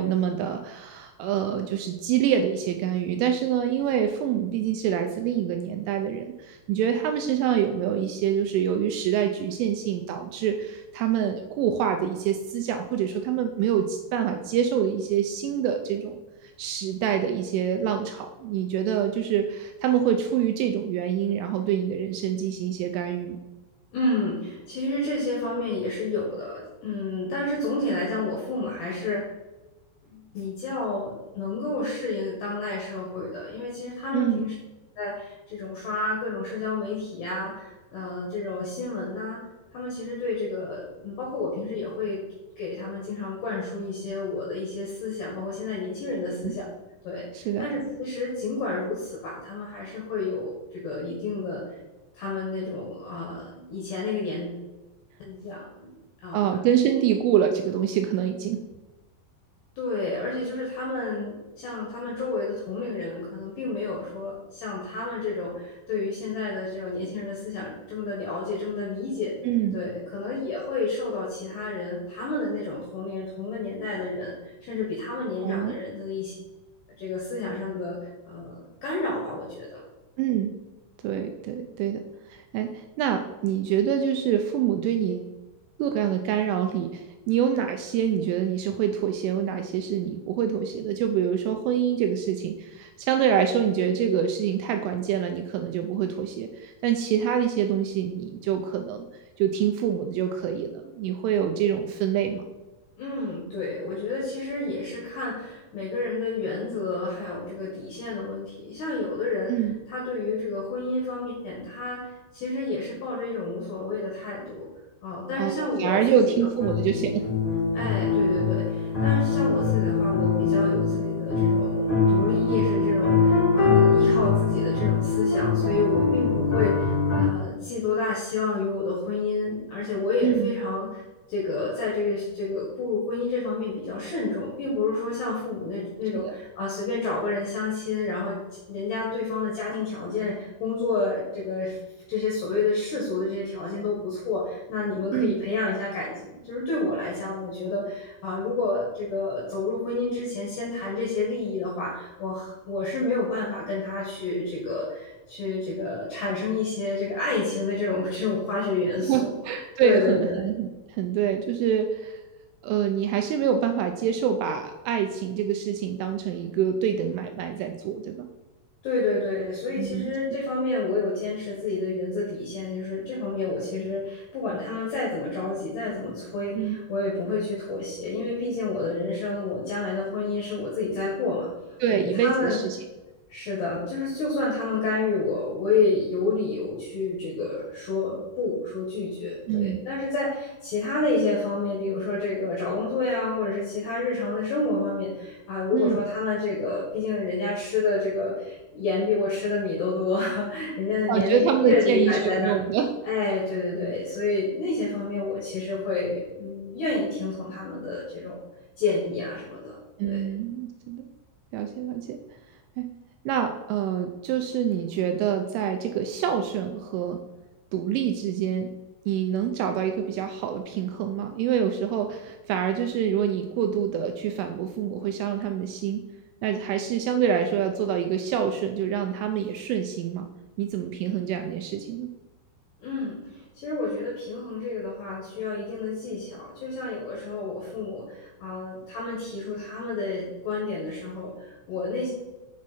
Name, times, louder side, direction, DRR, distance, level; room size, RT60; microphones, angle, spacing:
voice 1, 0.0-16.2 16.4-23.4 34.1-34.5 46.4-46.5 47.3-47.7 56.3-58.6 69.4-69.8 75.4-75.7 80.2-80.6 81.0-82.0 82.3-85.3 85.8-99.1 99.4-102.5 109.5-109.8 115.4-117.3 130.2-130.5 136.1-136.3 145.1-145.3 159.0-162.2 162.6-168.3 169.8-170.1 176.6-176.8 181.8-182.8 189.5-189.8 195.7-196.0 201.1-202.9 210.0-211.1 211.5-212.2 212.8-212.9 213.3-217.2 217.7-218.7 219.1-226.0 226.4-230.3 230.6-232.1, right 9 dB, 85° right, 5 dB, 2.9 m, -26 dB
voice 2, 23.9-29.2 30.1-34.5 35.0-39.4 39.7-42.2 42.6-46.6 47.0-51.6 52.1-54.6 55.2-55.9 56.2-56.4 59.8-69.3 69.7-76.3 77.0-79.8 103.0-109.5 109.9-114.7 115.0-116.8 117.7-131.0 131.3-138.3 138.7-141.8 142.1-159.3 159.8-160.4 168.8-182.6 183.3-202.6 203.0-208.4 208.8-209.8 210.0-210.2 232.8-233.2 233.6-242.1, left 3 dB, 65° left, -4 dB, 3.1 m, -29 dB
sound 1, 116.6-127.2, left 4 dB, 35° left, 2.5 m, -22 dB
7.3 x 6.3 x 4.1 m, 1.1 s
omnidirectional pair, 6.0 m